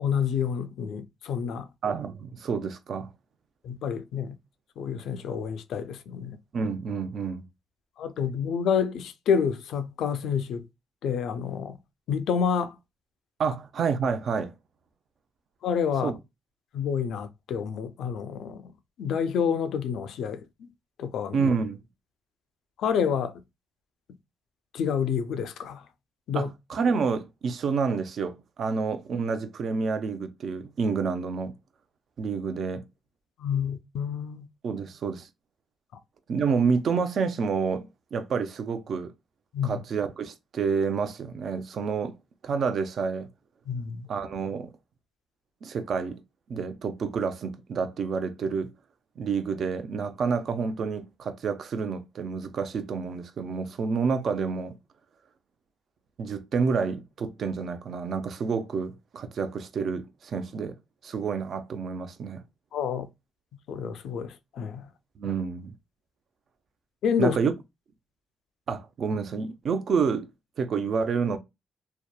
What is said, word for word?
同じように、そんな、あ、そうですか。やっぱりね、そういう選手を応援したいですよね。うんうんあと、僕が知ってるサッカー選手って、あの、三笘、あ、はいはいはい。彼はそう、すごいなって思う。あの、代表の時の試合とかは見て、うん。彼は違うリーグですか。ど、あ、彼も一緒なんですよ。あの、同じプレミアリーグっていうイングランドのリーグで。うん、うん、そうです、そうです。でも、三笘選手もやっぱりすごくうん、活躍してますよね。その、ただでさえ、うん、あの、世界でトップクラスだって言われてるリーグで、なかなか本当に活躍するのって難しいと思うんですけども、その中でもじゅってんぐらい取ってんじゃないかな。なんかすごく活躍してる選手ですごいなと思いますね。ああ、それはすごいですね。うん。遠藤さん、なんかよく、あ、ごめんなさい。よく結構言われるの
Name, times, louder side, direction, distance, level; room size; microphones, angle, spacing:
voice 1, 0.0-1.7 3.6-4.4 4.8-6.4 8.0-10.7 11.0-11.8 12.1-12.8 15.6-16.1 16.7-18.7 19.0-20.7 21.0-21.5 22.8-23.4 24.7-25.9 26.3-26.5 33.4-34.5 39.5-39.8 43.7-44.1 62.7-63.1 63.7-64.9 67.0-67.4, left 7 dB, 75° left, 0.4 m, -28 dB
voice 2, 1.8-3.1 6.5-7.4 13.4-14.5 16.0-16.1 21.3-21.8 26.3-31.5 32.2-32.8 34.6-35.3 36.3-39.1 39.6-42.2 42.4-43.3 44.1-44.7 45.6-46.2 46.5-48.7 49.2-54.7 56.2-60.8 61.0-62.4 65.2-65.7 67.2-67.5 68.7-70.3 70.6-71.4, right 5 dB, 55° right, 0.4 m, -29 dB
2.8 x 2.1 x 2.2 m
cardioid pair, 90°, 0 cm